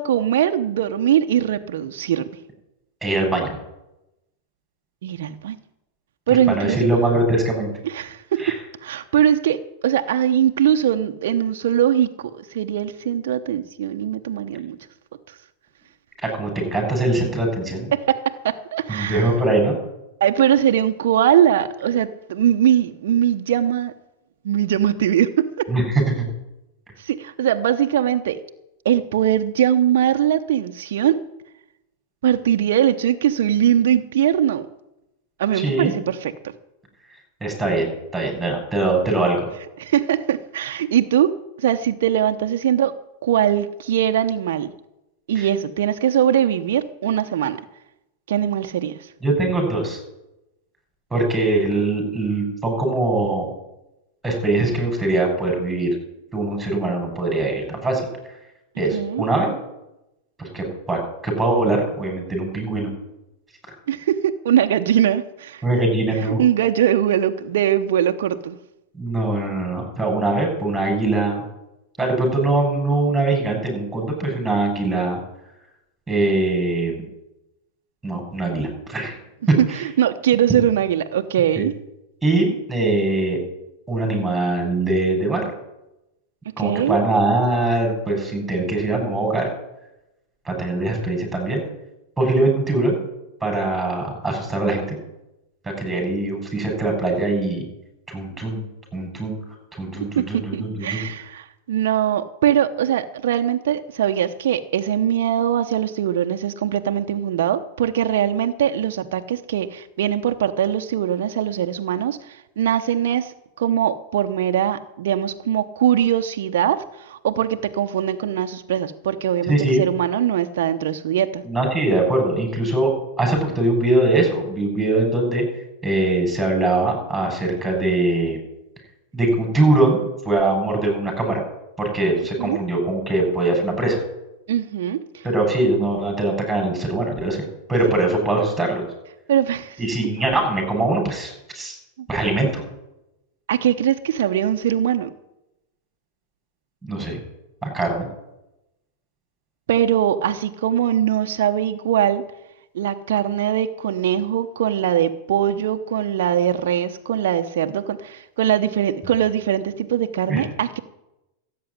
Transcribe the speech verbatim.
comer, dormir y reproducirme. E ir al baño. Ir al baño. Pero para no decirlo más grotescamente. Pero es que, o sea, incluso en un zoológico sería el centro de atención y me tomarían muchas fotos. Ah, como te encanta ser el centro de atención. Dejo por ahí, ¿no? Ay, pero sería un koala. O sea, mi, mi llama, mi llamatividad. Sí, o sea, básicamente, el poder llamar la atención partiría del hecho de que soy lindo y tierno. A mí me parece Sí, perfecto. está bien, está bien. Bueno, te lo, te lo valgo. ¿Y tú? O sea, si te levantas siendo cualquier animal y eso, tienes que sobrevivir una semana, ¿qué animal serías? Yo tengo dos, porque el- el- son como experiencias que me gustaría poder vivir, que un ser humano no podría vivir tan fácil. Es un ¿Qué? ave, pues que, pa- que pueda volar, obviamente en un pingüino, Una gallina, una gallina un no, gallo de vuelo, de vuelo corto. no, no, no, no, o sea, un ave, pues una águila, ah, de pronto no, no una ave gigante en un cóndor, pues una águila, eh, no, una águila. No, quiero ser un águila. Ok. Sí. Y eh, un animal de, de mar, Ok. como que pueda nadar, pues sin tener que decir, "Ah, me voy a ahogar", para tener esa experiencia también. Posiblemente un tiburón para asustar a la gente, para que lleguen y usted cerca de la playa y tun, tun, tun, tun, tun, tun, tun, tun, tun, tun, tun, tun. No, pero, o sea, ¿realmente sabías que ese miedo hacia los tiburones es completamente infundado? Porque realmente los ataques que vienen por parte de los tiburones a los seres humanos nacen es como por mera, digamos, como curiosidad o porque te confunden con una de sus presas, porque Sí, obviamente el ser sí, humano no está dentro de su dieta. no, sí, de acuerdo. Incluso hace poquito vi un video de eso, vi un video en donde eh, se hablaba acerca de, de que un tiburón fue a morder una cámara porque se Ujú, confundió con que podía ser una presa. ujú. Pero sí, ellos no, no te no atacan al ser humano, yo lo sé. Pero por eso puedo asustarlos. Pero Y si no, no, me como a uno, pues, pues, pues alimento. ¿a qué crees que sabría un ser humano? No sé, a carne. Pero así como no sabe igual la carne de conejo con la de pollo, con la de res, con la de cerdo, con, con las diferen- con los diferentes tipos de carne, ¿a qué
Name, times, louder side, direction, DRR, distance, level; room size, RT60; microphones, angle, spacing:
voice 1, 0.0-2.2 5.0-5.6 6.3-6.9 7.8-8.6 8.8-14.8 17.9-19.3 20.2-23.9 24.4-25.7 27.0-28.4 28.8-31.2 32.2-34.7 35.4-36.3 39.8-42.9 43.2-44.7 45.3-47.6 48.3-49.1 58.9-59.2 63.9-65.6 66.2-68.6 72.2-72.3 79.7-81.7 86.5-87.0 100.1-121.4 132.4-132.6 134.5-135.2 139.3-139.8 143.5-145.1 149.7-152.2 152.7-160.8, right 10 dB, 75° right, 6 dB, 0.9 m, -21 dB
voice 2, 3.0-3.6 6.3-7.7 8.4-8.5 16.3-17.9 18.9-19.8 25.7-26.3 35.6-35.9 37.4-39.5 45.4-45.5 49.2-50.0 51.1-53.5 54.2-55.9 56.3-58.0 58.8-59.5 60.4-62.9 65.6-66.4 69.0-71.4 72.0-75.2 76.1-77.0 78.0-79.2 79.5-79.8 81.6-81.7 82.2-83.4 83.9-85.4 86.6-89.5 90.5-91.6 92.2-93.0 93.4-95.0 95.6-97.7 98.1-98.6 98.9-99.4 99.8-101.0 119.5-119.8 121.4-122.9 123.2-125.4 125.8-128.4 129.1-130.0 130.3-131.4 131.8-134.0 135.2-137.4 137.7-138.9 139.8-141.8 142.1-142.6 146.8-147.2 147.6-148.1 160.3-160.4, right 2 dB, 10° right, 2 dB, 7.1 m, -22 dB
13.5 x 8.6 x 9.8 m, 0.90 s
hypercardioid pair, 110°, 0 cm